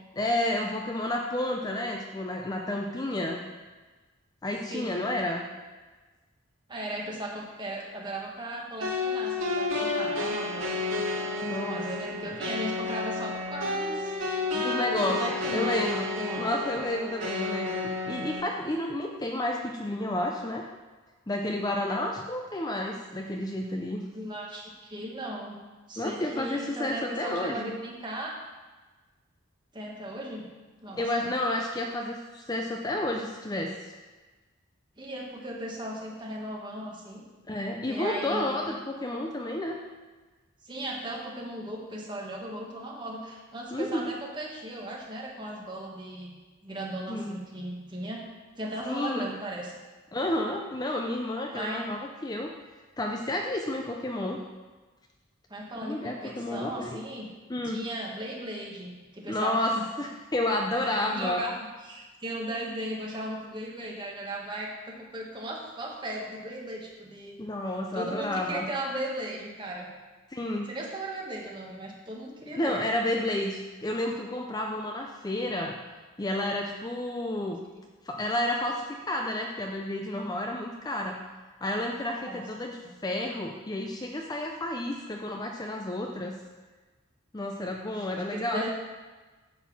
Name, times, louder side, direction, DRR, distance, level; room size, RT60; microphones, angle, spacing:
voice 1, 0.2-3.5 4.4-5.5 11.4-11.9 14.5-15.2 15.5-16.1 16.4-20.6 21.3-24.0 26.0-27.7 31.0-33.9 37.5-39.8 43.7-44.1 47.1-47.4 48.8-49.3 50.1-52.5 53.0-54.4 55.8-57.0 57.5-57.8 59.3-61.4 67.4-68.7 70.3-70.7 72.6-75.8 76.2-77.6 78.0-81.2 81.6-82.8 83.0-86.4 87.3-88.7, left 1 dB, 20° left, 1 dB, 0.5 m, -31 dB
voice 2, 4.7-5.0 6.7-10.8 11.5-14.1 14.9-15.9 16.2-16.5 24.1-25.6 25.9-28.3 29.7-30.5 30.8-31.3 35.0-37.2 37.9-38.7 40.6-46.3 46.6-48.2 48.6-49.7 51.5-51.9 55.5-57.3 57.6-59.8 60.8-61.5 61.8-67.4 67.9-69.9 70.7-72.8 82.2-82.4 82.8-82.9 88.0-88.7, right 1 dB, 20° right, -2 dB, 1.6 m, -37 dB
sound 1, 8.8-18.4, left 2 dB, 65° right, 3.4 m, -31 dB
10.0 x 4.2 x 7.0 m, 1.3 s
head